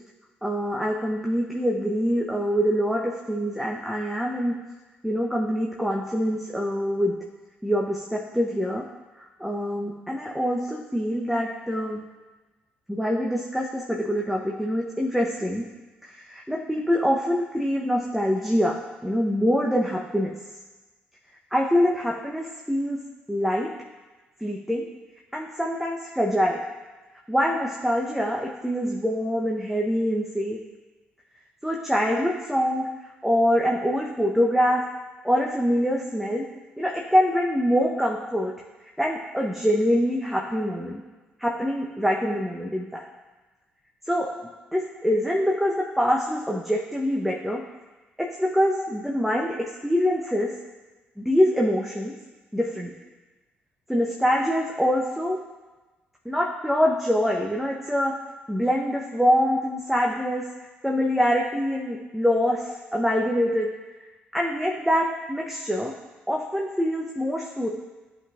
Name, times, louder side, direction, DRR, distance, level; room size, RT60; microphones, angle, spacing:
voice 1, 0.4-4.5 5.0-7.2 7.6-8.8 9.4-12.0 12.9-15.6 16.3-18.7 19.0-20.3 21.5-23.0 23.3-23.7 24.4-24.8 25.3-26.6 27.3-30.6 31.6-32.9 33.2-34.8 35.2-36.5 36.8-38.5 39.0-41.0 41.4-43.0 44.1-44.3 44.7-47.6 48.4-49.5 49.8-50.5 51.2-52.1 52.5-52.9 53.9-55.4 56.3-58.1 58.5-60.4 60.8-62.6 62.9-63.7 64.3-65.9 66.3-67.7, equal, ahead, -1 dB, 0.8 m, -24 dB
11.5 x 4.0 x 2.4 m, 1.2 s
hypercardioid pair, 45°, 5 cm